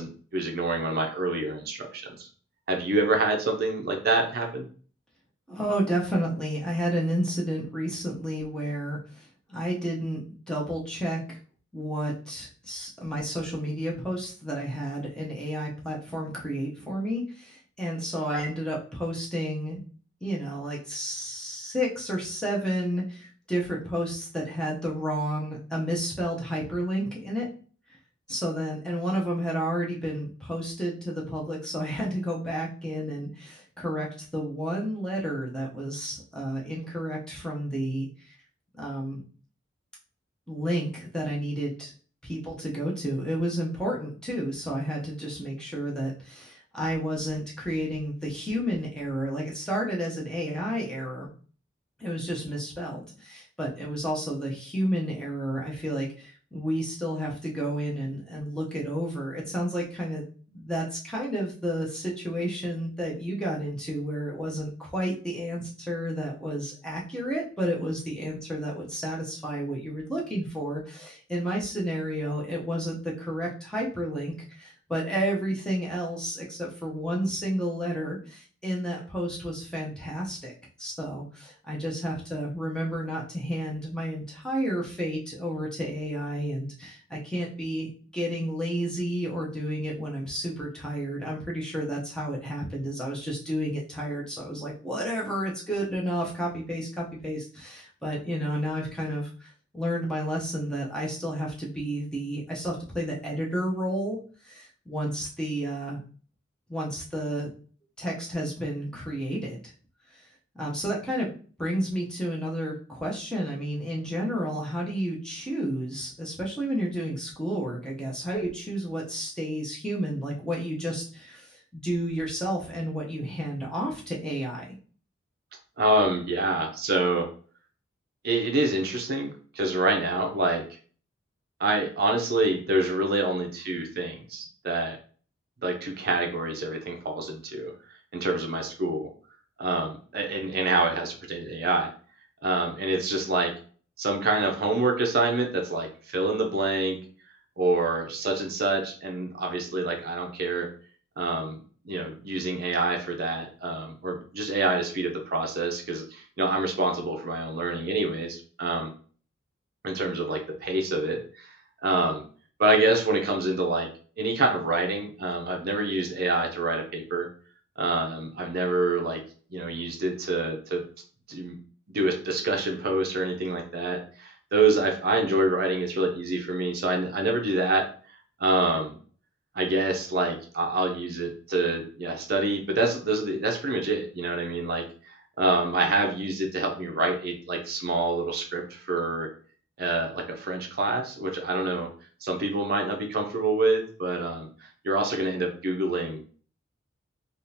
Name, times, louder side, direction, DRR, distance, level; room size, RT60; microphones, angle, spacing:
voice 1, 0.0-2.3 2.7-4.7 125.8-127.3 128.2-130.6 131.6-135.0 135.6-137.7 138.1-139.1 139.6-141.9 142.4-143.5 144.0-147.0 147.6-150.7 151.2-151.6 151.8-158.9 159.8-161.6 161.8-162.2 162.6-163.9 164.2-167.3 167.8-169.2 169.5-170.8 171.3-171.6 171.9-177.8 178.4-178.9 179.5-189.3 189.8-191.9 192.2-194.5 194.8-196.2, right 2 dB, 50° right, 3 dB, 0.5 m, -26 dB
voice 2, 5.5-11.4 11.7-19.8 20.2-27.5 28.3-34.1 34.3-38.3 38.8-39.2 40.5-41.9 42.2-51.3 52.0-80.5 80.8-99.5 99.7-104.2 104.4-106.0 106.7-107.5 108.0-109.7 110.1-110.2 110.6-111.3 111.6-124.8, equal, 5° left, -4 dB, 0.7 m, -31 dB
3.5 x 2.4 x 2.7 m, 0.41 s
head